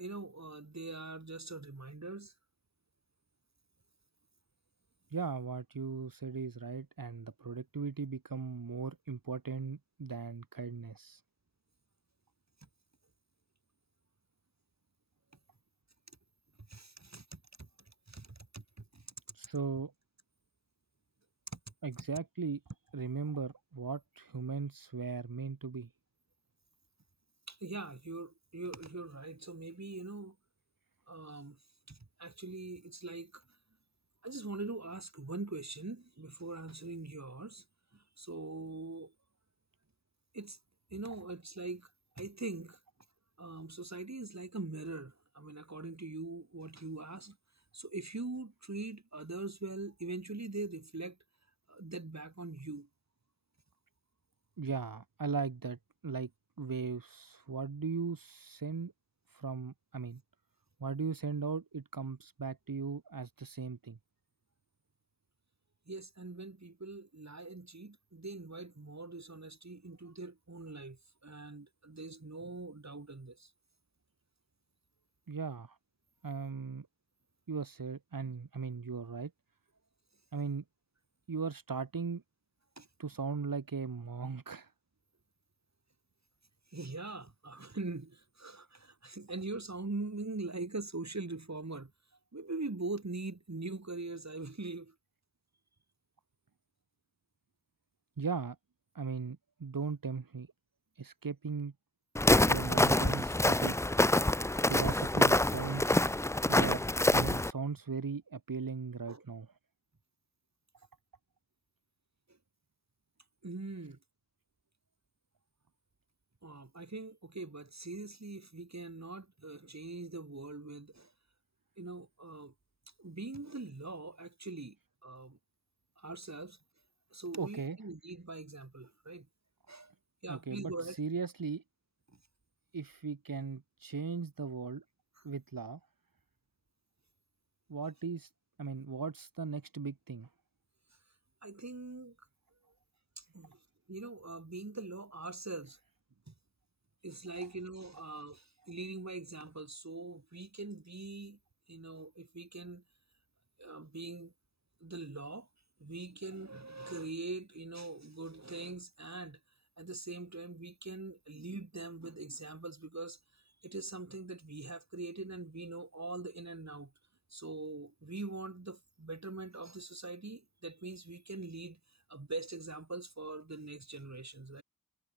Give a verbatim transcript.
you know uh, they are just uh, reminders. Yeah, what you said is right, and the productivity become more important than kindness. So exactly, remember what humans were meant to be. Yeah, you're you're you're right. So maybe you know um, actually it's like I just wanted to ask one question before answering yours. So it's you know it's like I think um, society is like a mirror. I mean, according to you, what you asked. So if you treat others well, eventually they reflect uh, that back on you. Yeah, I like that. Like waves. What do you send from? I mean, what do you send out? It comes back to you as the same thing. Yes, and when people lie and cheat, they invite more dishonesty into their own life, and there's no doubt in this. Yeah, um, you are said, and I mean, you are right. I mean, you are starting to sound like a monk. Yeah, I mean, and you're sounding like a social reformer. Maybe we both need new careers, I believe. Yeah, I mean, don't tempt me. Escaping to mindfulness or philosophy sounds, I mean, sounds very appealing right now. Hmm. Um, I think okay, but seriously, if we cannot uh, change the world with you know uh, being the law actually um, ourselves, so we Okay, can lead by example, right? Yeah, okay, please but go ahead. seriously, if we can change the world with law, what is, I mean, what's the next big thing? I think you know uh, being the law ourselves is like you know uh, leading by example, so we can be you know if we can uh, being the law, we can create you know good things, and at the same time we can lead them with examples, because it is something that we have created and we know all the in and out. So we want the betterment of the society. That means we can lead uh, best examples for the next generations, right?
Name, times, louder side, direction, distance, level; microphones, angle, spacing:
voice 1, 0.0-2.3 16.6-17.7 18.1-19.1 21.5-21.6 27.5-30.4 31.1-31.6 31.9-33.4 34.2-37.6 37.9-39.1 40.3-40.6 40.9-41.9 42.2-42.8 43.4-47.4 47.7-51.2 51.7-52.9 65.9-73.5 82.8-82.9 86.7-91.9 92.3-95.0 109.1-109.2 112.3-112.4 113.4-114.0 116.4-121.1 121.8-122.5 123.0-124.8 125.0-125.4 126.0-126.6 127.1-129.3 129.7-129.9 130.2-131.0 132.1-132.2 141.4-142.2 143.2-143.6 143.9-145.8 146.3-146.4 147.0-151.4 151.7-152.8 153.6-154.3 154.8-155.5 155.8-159.4 159.8-166.9 167.3-171.8 172.1-174.6, right 3 dB, 55° right, 6.0 m, -43 dB
voice 2, 5.1-11.2 19.3-19.9 21.8-22.6 22.9-25.9 54.6-56.3 56.6-58.9 59.3-60.2 60.8-64.0 75.3-75.8 76.2-76.9 77.5-79.3 80.3-80.6 81.3-82.2 83.0-84.7 98.2-98.6 99.0-100.5 101.0-101.7 102.4-103.8 104.7-106.2 106.5-106.8 107.1-109.5 127.4-127.8 130.3-131.6 132.7-134.8 135.2-135.8 137.7-138.3 138.6-140.3 147.4-147.5, right 5 dB, 90° right, 1.7 m, -38 dB
Walk footsteps, 102.1-107.5, left 1 dB, 10° left, 0.4 m, -26 dB
wide cardioid pair, 50°, 33 cm